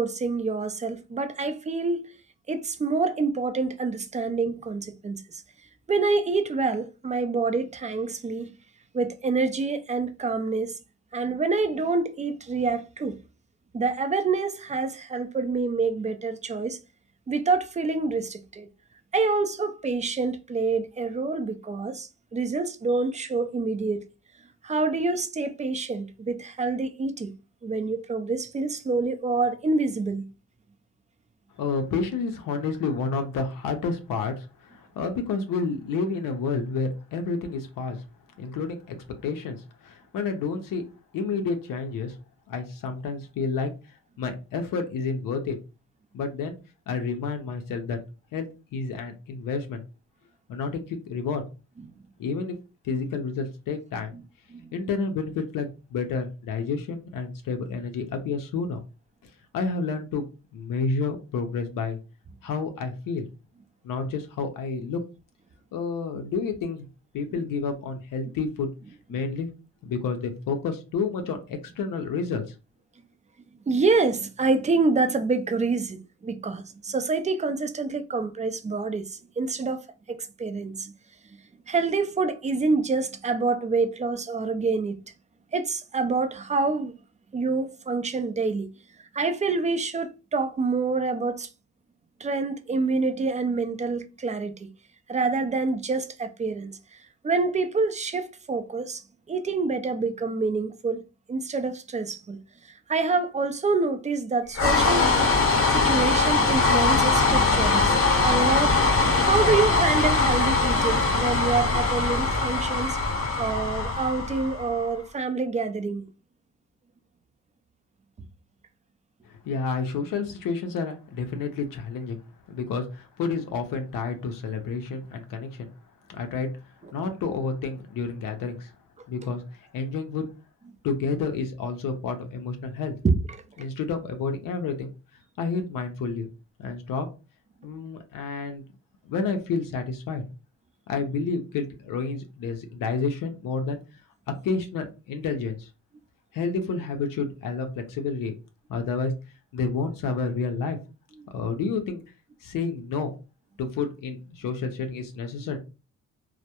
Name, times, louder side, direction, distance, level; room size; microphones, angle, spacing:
voice 1, 0.0-2.1 2.5-5.4 5.9-8.5 8.9-10.7 11.1-13.2 13.7-16.8 17.3-18.7 19.1-24.0 24.6-27.3 27.6-30.3 54.5-54.7 73.7-80.9 81.7-85.0 85.5-86.9 87.3-88.7 89.1-91.5 92.2-94.7 95.1-96.8 97.2-99.0 99.3-101.0 101.3-102.4 102.9-105.1 105.7-107.9 108.2-108.8 109.2-113.0 113.4-116.1 133.0-133.2, right 3 dB, 20° right, 0.4 m, -26 dB
voice 2, 31.6-38.0 38.4-40.8 41.1-42.2 42.5-45.6 46.1-46.5 46.9-48.0 48.3-49.8 50.5-51.4 52.2-52.6 52.8-54.1 54.7-58.8 59.2-60.2 60.5-62.0 62.4-63.2 63.8-65.0 65.7-66.8 67.1-68.7 69.1-69.5 69.8-72.5 119.2-122.2 122.5-125.7 126.1-128.7 129.1-130.3 130.8-133.0 133.6-134.9 135.4-136.3 136.6-137.1 137.6-138.6 139.0-140.2 140.9-143.8 144.4-145.7 146.3-148.3 148.7-149.1 149.5-150.8 151.3-152.0 152.4-153.1 153.6-155.6, left 4 dB, 75° left, 0.5 m, -30 dB
sound 1, 104.5-114.8, left 3 dB, 40° left, 0.8 m, -22 dB
2.2 x 2.0 x 2.8 m
cardioid pair, 80°, 33 cm